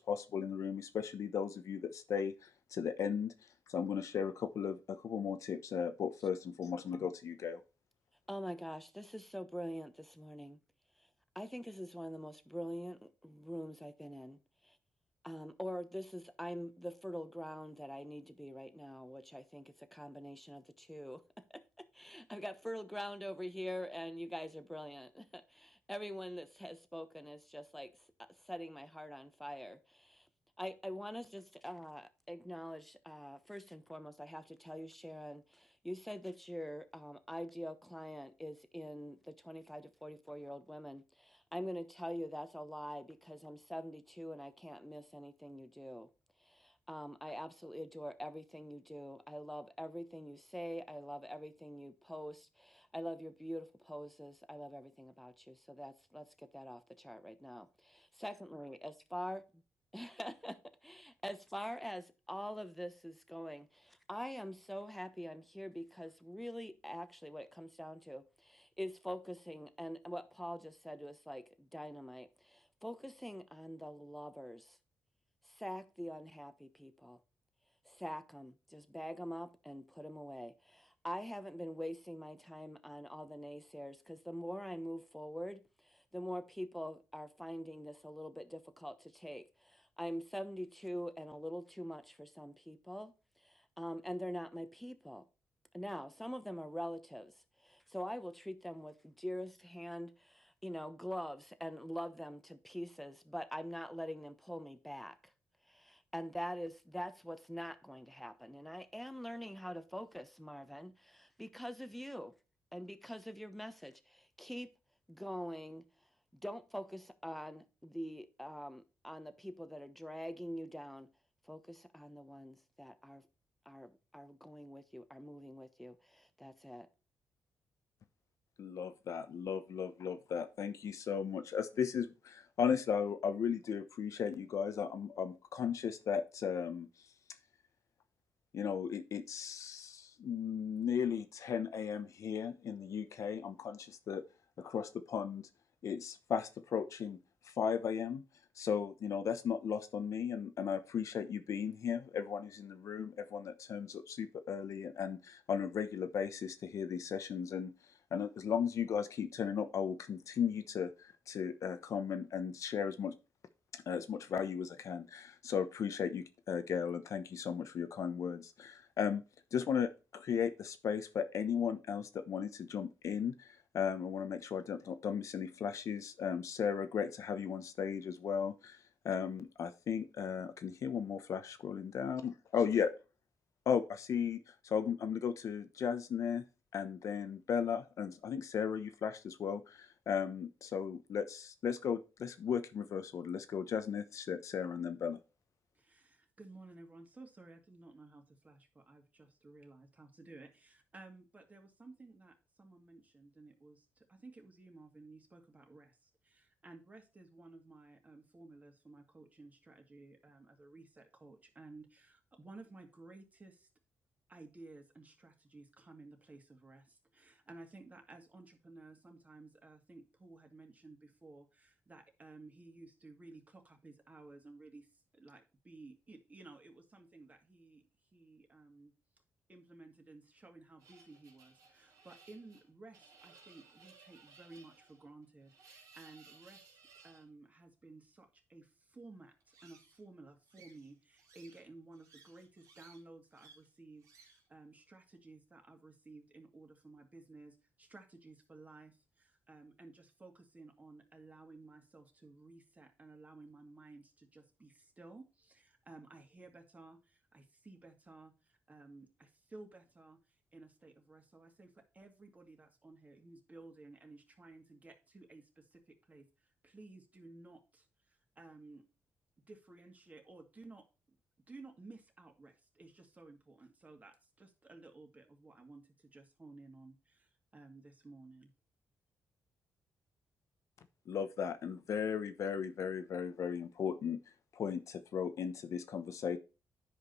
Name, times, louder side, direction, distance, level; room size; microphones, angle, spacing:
voice 1, 0.0-3.3 3.7-7.6 128.6-136.9 138.5-144.2 144.6-145.5 145.8-147.2 147.4-148.2 148.6-157.7 158.1-163.1 163.7-169.2 169.5-182.9 183.7-186.4 186.7-195.2 281.1-284.2 284.5-286.4, left 7 dB, 65° left, 1.0 m, -36 dB
voice 2, 8.3-10.6 11.3-14.4 14.6-14.8 15.2-21.2 21.5-27.9 28.2-30.3 30.6-46.1 46.4-59.4 59.9-74.8 75.4-77.2 77.8-93.1 93.4-95.2 95.7-97.3 97.6-105.1 105.7-112.3 112.7-114.7 115.1-115.9 116.3-121.1 121.4-123.2 123.6-126.9, equal, ahead, 1.1 m, -45 dB
voice 3, 195.7-213.7 214.3-227.8 228.1-228.9 229.5-236.8 237.0-268.8 269.5-270.8 271.5-278.5, right 3 dB, 25° right, 2.2 m, -56 dB
sound 1, 230.8-237.2 239.4-240.0 240.5-241.6 241.9-243.0 243.3-243.6 244.0-244.5, right 4 dB, 80° right, 2.5 m, -61 dB
10.0 x 5.2 x 4.1 m
cardioid pair, 75°, 6 cm